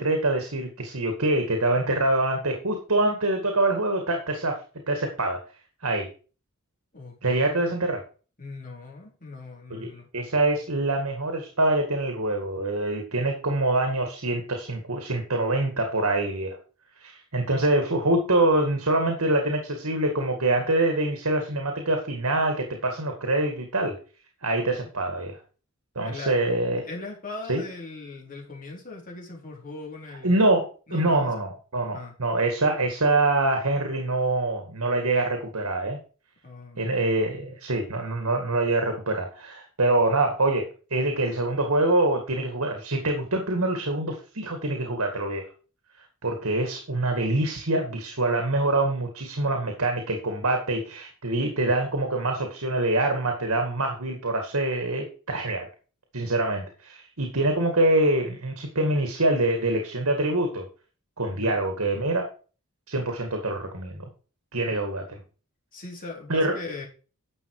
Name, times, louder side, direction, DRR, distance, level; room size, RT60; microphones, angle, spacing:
voice 1, 0.0-4.5 4.9-5.4 5.8-6.1 7.2-8.0 9.7-16.6 17.0-23.9 24.4-25.4 26.0-26.8 27.5-27.6 30.2-30.7 30.9-36.0 36.8-40.6 40.9-45.4 46.2-55.7 56.1-60.6 61.2-62.2 62.9-64.1 64.5-65.0 66.3-66.5, right 2 dB, 75° right, 4 dB, 2.1 m, -25 dB
voice 2, 6.9-7.6 8.4-10.0 26.0-26.3 26.8-30.4 30.9-31.3 31.9-32.1 36.4-36.9 61.4-61.5 65.7-66.9, left 3 dB, 40° left, -1 dB, 4.2 m, -39 dB
11.0 x 6.9 x 4.9 m, 0.37 s
head